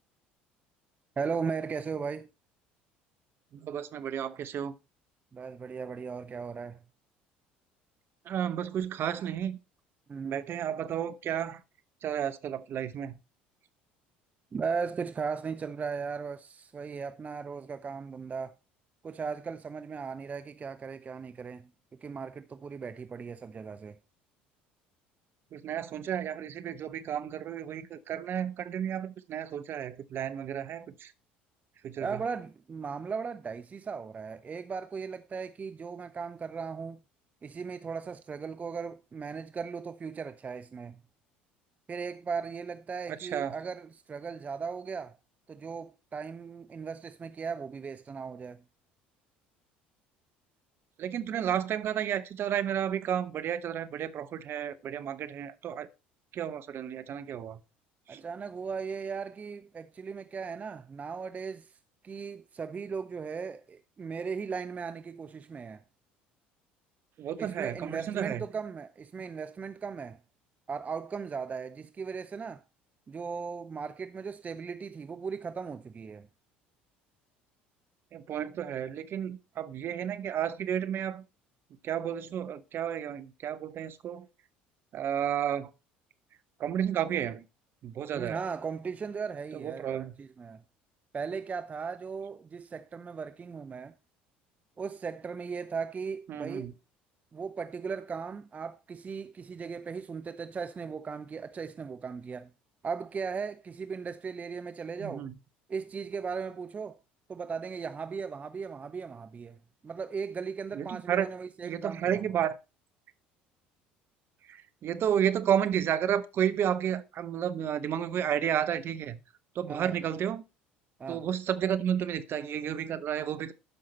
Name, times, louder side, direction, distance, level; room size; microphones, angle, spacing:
voice 1, 1.2-2.3 5.3-6.8 10.1-10.4 14.5-18.5 19.0-21.7 22.0-24.0 32.0-37.0 37.4-41.0 41.9-45.2 45.5-48.6 58.1-61.8 62.0-65.8 67.4-70.2 70.7-72.6 73.1-76.3 88.1-90.6 91.1-93.9 94.8-96.7 97.3-102.5 102.8-105.3 105.7-107.0 107.3-109.6 109.8-112.3 119.7-120.0 121.0-121.2, right 5 dB, 30° right, 0.5 m, -37 dB
voice 2, 3.5-4.7 8.2-9.6 10.2-11.6 12.0-13.2 25.5-31.1 31.8-32.2 43.1-43.5 51.0-55.9 56.3-57.6 58.1-58.2 67.2-68.4 78.1-81.2 81.8-84.3 84.9-85.7 86.6-87.4 87.8-88.4 89.6-90.1 96.3-96.7 105.0-105.3 110.7-111.3 111.6-112.6 114.5-119.2 119.5-120.4 121.1-123.5, right 9 dB, 50° right, 0.9 m, -32 dB
12.0 x 5.6 x 4.3 m
hypercardioid pair, 65°, 5 cm